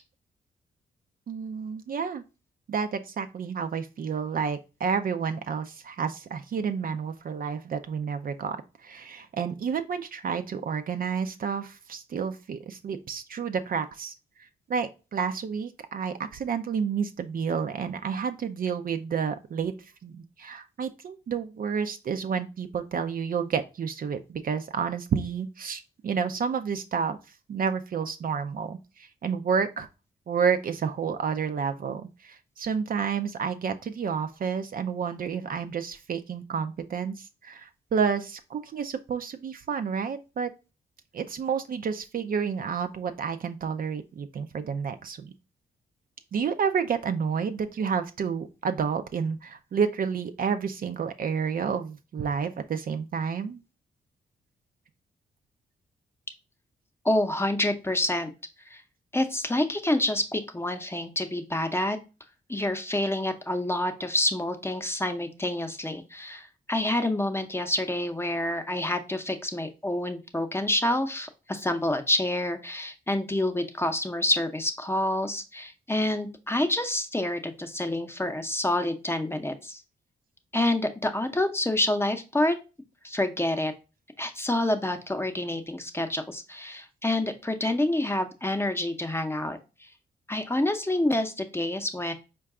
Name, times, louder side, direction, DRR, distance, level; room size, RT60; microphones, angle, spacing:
voice 1, 1.3-2.2 2.7-8.6 8.8-14.1 14.7-19.7 20.0-27.2 27.5-29.9 30.3-40.5 41.1-45.3 46.3-53.6, right 6 dB, 50° right, 8 dB, 0.4 m, -30 dB
voice 2, 57.0-58.3 58.7-58.8 59.1-62.0 62.5-79.8 80.5-82.6 83.0-83.7 84.2-89.9 90.3-92.1, left 1 dB, 15° left, 6 dB, 0.7 m, -28 dB
4.5 x 2.3 x 3.6 m, 0.30 s
supercardioid pair, 50°, 18 cm